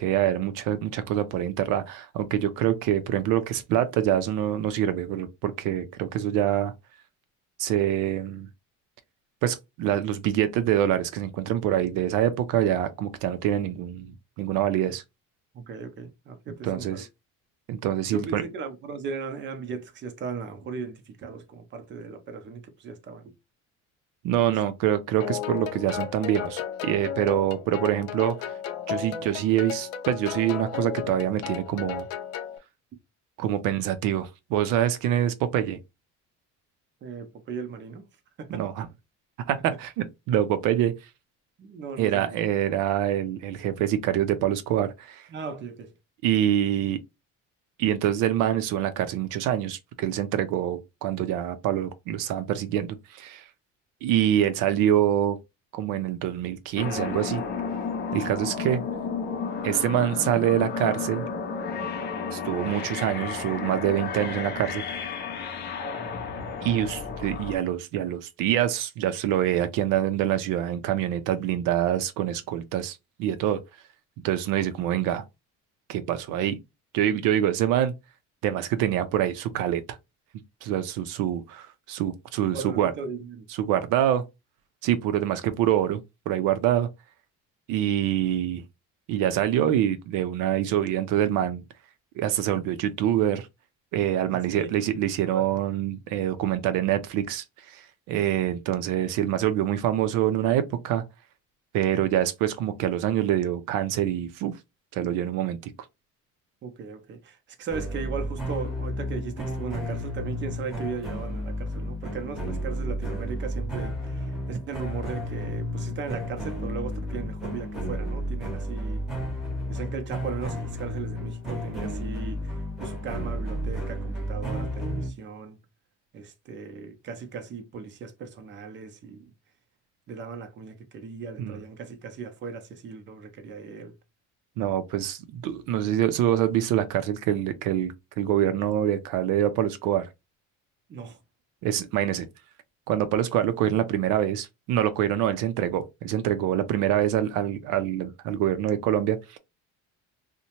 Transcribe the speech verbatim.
que debe haber mucha, mucha cosa por ahí enterrada. Aunque yo creo que, por ejemplo, lo que es plata, ya eso no, no sirve, por- porque creo que eso ya se, pues la- los billetes de dólares que se encuentran por ahí de esa época ya como que ya no tienen ningún, ninguna validez. Ok, ok. Ah, fíjate, eso no sabía. Entonces, entonces sí, Yo pensé por- que a lo mejor más bien eran, eran billetes que ya estaban a lo mejor identificados como parte de la operación y que pues ya estaban no, no, listos. creo, creo que es por lo que ya son tan viejos. Eh, pero, pero, por ejemplo, yo sí, yo sí he visto, pues yo sí una cosa que todavía me tiene como, como pensativo. ¿Vos sabes quién es Popeye? Eh, Popeye el marino. No. No, Popeye No, no era, sé. era el, el jefe de sicarios de Pablo Escobar. Ah, ok, ok. Y, y entonces el man estuvo en la cárcel muchos años, porque él se entregó cuando ya Pablo lo, lo estaban persiguiendo. Y él salió como en el dos mil quince, algo así. El caso es que este man sale de la cárcel, estuvo muchos años, estuvo más de veinte años en la cárcel. Y, usted- y, a los, y a los días ya se lo ve aquí andando en la ciudad en camionetas blindadas con escoltas y de todo. Entonces uno dice como, venga, ¿qué pasó ahí? Yo digo, yo digo, ese man, además que tenía por ahí su caleta, o sea, su, su, su, su, su, guar- Guardadito de dinero. su guardado, sí, puro, además que puro oro, por ahí guardado. Y, y ya salió y de una hizo vida, entonces el man hasta se volvió youtuber, eh, al man le, hici- le Así. hici- le hicieron eh, documental en Netflix, eh, entonces sí, el man se volvió muy famoso en una época, pero ya después como que a los años le dio cáncer y ¡fuf! Se lo dio en un momentico. Ok, ok. Es que sabes que igual justo ahorita que dijiste que estuvo en la cárcel, también quién sabe qué vida llevaban en la cárcel, ¿no? Porque al menos en las cárceles de Latinoamérica siempre es el rumor de que pues sí están en la cárcel, pero luego hasta tienen mejor vida que fuera, ¿no? Tienen así, dicen que el Chapo al menos en las cárceles de México tenía así pues, su cama, biblioteca, computadora, televisión, este, casi casi policías personales y le daban la comida que quería, le Mm. traían casi casi de afuera si así lo requería él. No, pues tú- no sé si si vos has visto la cárcel que el, que el, que el gobierno de acá le dio a Pablo Escobar. No, Es, imagínese, cuando a Pablo Escobar lo cogieron la primera vez, no lo cogieron, no, él se entregó, él se entregó la primera vez al, al, al, al gobierno de Colombia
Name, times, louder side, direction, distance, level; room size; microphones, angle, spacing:
voice 1, 0.0-6.7 7.6-8.5 9.4-15.0 16.6-17.1 17.7-18.4 24.2-28.5 28.9-32.1 33.4-35.8 38.5-38.9 39.5-40.9 42.0-45.3 46.2-47.0 47.8-53.4 54.0-55.4 55.7-57.4 58.1-58.8 59.6-61.2 62.3-64.8 66.6-73.6 74.2-75.2 75.9-76.6 76.9-77.9 78.4-79.8 80.6-82.9 83.6-84.2 84.8-86.0 86.3-86.9 87.7-88.6 89.1-91.6 92.2-93.5 93.9-101.0 101.7-104.5 104.9-105.7 131.4-131.6 134.6-140.1 141.6-142.3 142.9-149.4, right 11 dB, 85° right, 0.5 m, -25 dB
voice 2, 15.5-17.0 18.1-23.3 37.0-38.1 38.4-38.6 41.6-42.4 45.3-45.9 82.5-83.5 94.3-94.7 95.3-95.5 106.6-119.0 119.7-125.6 126.1-129.3 130.1-133.9 140.9-141.2, right 5 dB, 35° right, 0.6 m, -37 dB
sound 1, 25.2-32.6, left 9 dB, 85° left, 0.5 m, -34 dB
sound 2, 56.8-67.6, left 5 dB, 35° left, 0.6 m, -32 dB
sound 3, 107.7-125.1, equal, ahead, 0.8 m, -32 dB
2.7 x 2.1 x 2.8 m
cardioid pair, 140°, 31 cm